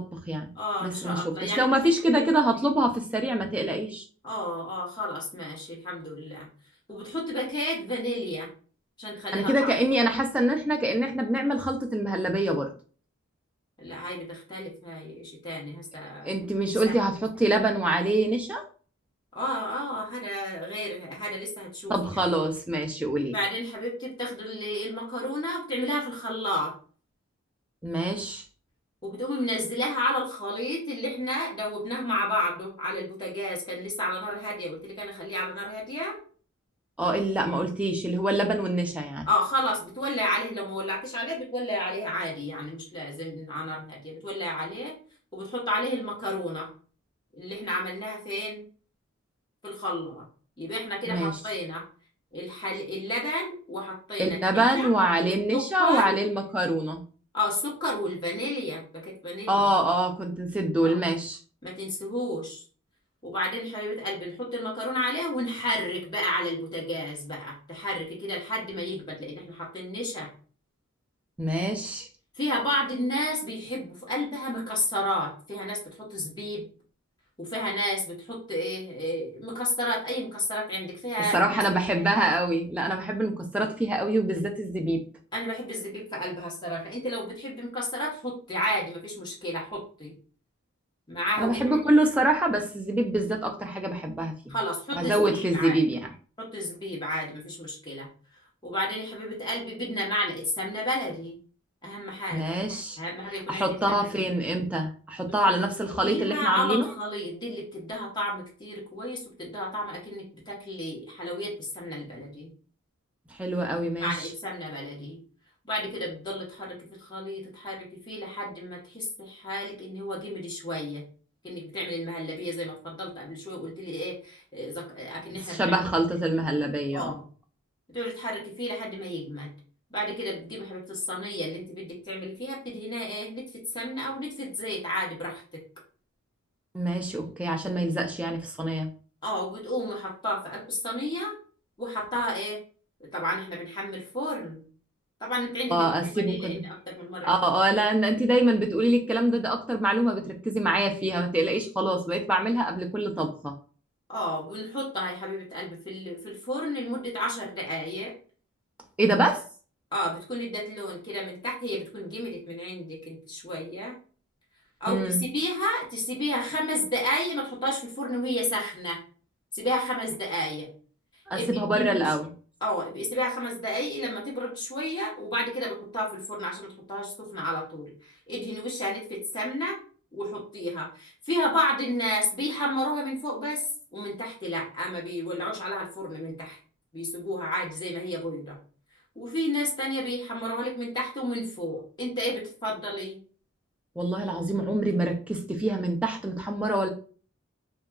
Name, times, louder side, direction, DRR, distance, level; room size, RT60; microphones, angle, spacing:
voice 1, 0.0-0.5 0.8-4.0 9.3-12.7 16.2-18.6 21.9-23.3 27.8-28.4 37.0-39.3 51.1-51.3 54.2-57.0 59.5-61.4 71.4-72.1 81.3-85.0 91.4-94.5 95.0-96.1 102.3-103.0 103.5-106.9 113.3-114.3 125.5-127.1 136.7-138.9 145.7-146.6 147.3-153.5 159.0-159.4 164.9-165.2 171.3-172.3 194.0-196.9, right 1 dB, 5° right, 2 dB, 0.3 m, -25 dB
voice 2, 0.5-2.3 4.2-6.5 6.9-8.5 9.0-9.8 13.8-16.4 16.8-17.0 19.3-22.2 23.3-26.7 29.0-36.2 39.3-45.0 45.3-46.7 47.4-48.6 49.6-50.2 50.6-51.8 52.3-54.9 55.2-56.3 57.3-59.7 60.8-61.0 61.6-62.6 63.2-70.3 72.3-76.7 77.4-81.6 85.3-90.1 91.1-91.6 94.5-95.8 96.4-98.1 98.6-101.4 101.8-102.5 103.0-104.3 105.2-105.3 106.0-112.5 114.0-115.2 115.6-121.1 121.4-125.8 126.9-127.3 127.9-129.5 129.9-135.6 139.2-141.4 141.8-142.6 143.1-144.6 145.2-147.3 154.1-158.1 159.9-164.0 164.8-169.0 169.5-170.7 171.3-172.1 172.6-179.8 180.1-183.6 183.9-186.6 186.9-188.6 189.2-193.2, left 1 dB, 20° left, -3 dB, 0.8 m, -32 dB
2.8 x 2.3 x 2.2 m, 0.40 s
head